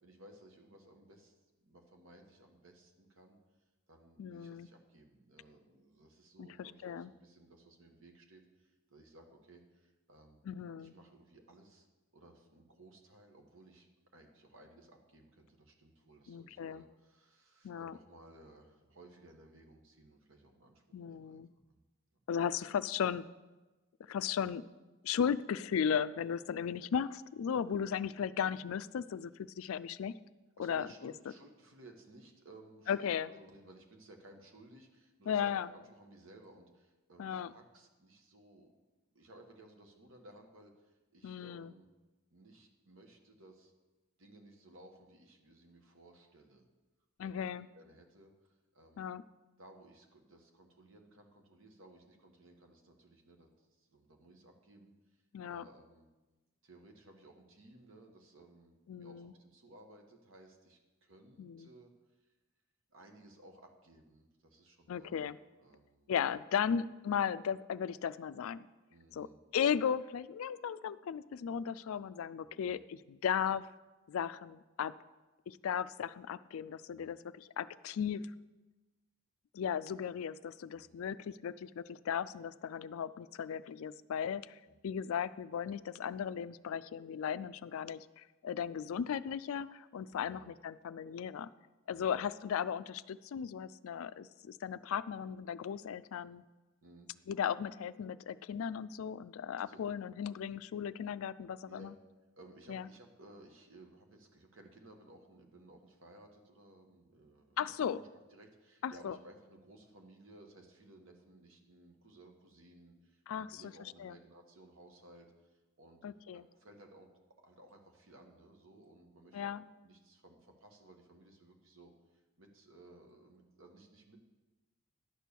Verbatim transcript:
Wenn ich weiß, dass ich irgendwas am besten vermeintlich am besten kann, dann will ich das Mhm. nicht abgeben. Äh, das ist Ich so, glaube ich, auch so verstehe. 'n bisschen das, was mir im Weg steht, dass ich sage: „Okay, ähm, ich Mhm. mache irgendwie alles oder f 'n Großteil, obwohl ich eigentlich auch einiges abgeben könnte.“ Das stimmt wohl. Das sollte ich Okay. mal dann Ja. doch mal, äh, häufiger in Erwägung ziehen und vielleicht auch in Anspruch nehmen Mhm. einfach, ne? Ja. Also, hast du fast schon fast schon Schuldgefühle, wenn du's dann irgendwie nicht machst, so, obwohl du's eigentlich vielleicht gar nicht müsstest? Also, fühlst du dich da irgendwie schlecht Also, ne, oder wie ist Schuld das? Schuldgefühle jetzt nicht, ähm, schlecht Okay. oder so, ne, weil ich bin's ja keinem schuldig. Nur Ja, das lag ja. einfach an mir selber und, ähm, ich Ja. mag's nicht so ich habe einfach gern so das Ruder in der Hand, weil ich, Mhm. ähm, nicht möchte, dass Dinge nicht so laufen, wie ich mir sie mir vorstelle oder wie ich Okay. sie gerne hätte. Ähm, Ja. da, wo ich's k das kontrollieren kann, kontrolliere ich's. Da, wo ich's nicht kontrollieren kann, ist natürlich, ne, das da muss ich's abgeben. Ja. Aber, ähm, theoretisch habe ich auch 'n Team, ne, das, ähm, mir auch so 'n Mhm. bisschen zuarbeitet. Heißt, ich Mhm. könnte einiges auch abgeben. Das ist schon wahr. Okay. Ähm Ja, dann mal das äh, würde ich das mal sagen. So, Mhm. Ego vielleicht 'n ganz, ganz, ganz kleines bisschen runterschrauben und sagen: „Okay, ich darf Sachen ab ich darf Sachen abgeben“, dass du dir das wirklich aktiv ja, suggerierst, dass du das wirklich, wirklich, wirklich darfst und dass daran überhaupt nichts verwerflich ist. Weil, Mhm. wie gesagt, wir wollen nicht, dass andere Lebensbereiche irgendwie leiden und schon gar nicht, äh, dein gesundheitlicher und vor allem auch Ja. nicht dein familiärer. Also, Mhm. hast du da aber Unterstützung? So, hast 'ne ist ist deine Partnerin, sind da Großeltern, Mhm. die da auch mithelfen mit, äh, Kindern und so und, äh, Also abholen und hinbringen, Schule, Kindergarten, was auch immer? Ja, ähm, ich habe Ja. ich habe, äh ich, äh, habe jetzt ich habe keine Kinder, bin auch n bin auch nicht verheiratet oder, ähm, äh, in Ach 'ner so. Partnerschaft direkt. Ach Ja, aber ich so. habe einfach 'ne große Familie, das heißt viele Neffen, Nichten, Cousin, Cousinen. Ach Wir so, ich leben auch in 'nem verstehe. Mehrgenerationen-Haushalt und da Okay. fällt halt auch halt auch einfach viel an, ne, so und man möchte auch Ja. nichts ver verpassen, weil die Familie ist ja wirklich so mit, äh mit also, nicht nicht mit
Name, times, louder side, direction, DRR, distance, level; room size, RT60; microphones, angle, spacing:
voice 1, 0.0-1.4 1.6-3.4 3.9-10.4 10.8-11.9 12.1-13.9 14.1-21.8 30.6-38.7 39.1-41.9 42.3-43.7 44.2-46.6 47.2-47.5 47.7-49.0 49.6-54.9 55.4-56.1 56.6-61.9 62.2-62.3 62.9-66.4 68.9-69.4 72.4-72.8 76.9-77.1 80.7-81.0 84.7-84.8 90.1-90.5 91.9-92.2 96.8-97.1 99.6-99.8 101.6-101.9 102.4-116.0 116.3-117.1 117.4-119.5 119.8-124.2, right 1 dB, 65° right, 3 dB, 1.3 m, -59 dB
voice 2, 4.2-4.7 6.4-7.1 10.5-10.9 16.3-16.8 17.6-17.9 20.9-21.5 22.3-23.2 24.1-24.7 25.0-29.3 29.6-30.1 30.6-31.1 32.9-33.3 35.3-35.7 37.2-37.5 41.2-41.7 47.2-47.7 49.0-49.2 55.3-55.6 58.9-59.3 61.4-61.7 64.9-65.4 66.1-68.7 69.1-69.3 69.5-73.7 74.1-74.9 75.5-78.3 79.5-91.5 91.9-96.4 97.3-101.9 102.7-102.9 107.6-108.0 108.8-109.2 113.3-114.2 116.0-116.4 119.3-119.6, left 8 dB, 70° left, 16 dB, 0.3 m, -36 dB
11.0 x 4.6 x 6.8 m, 1.1 s
head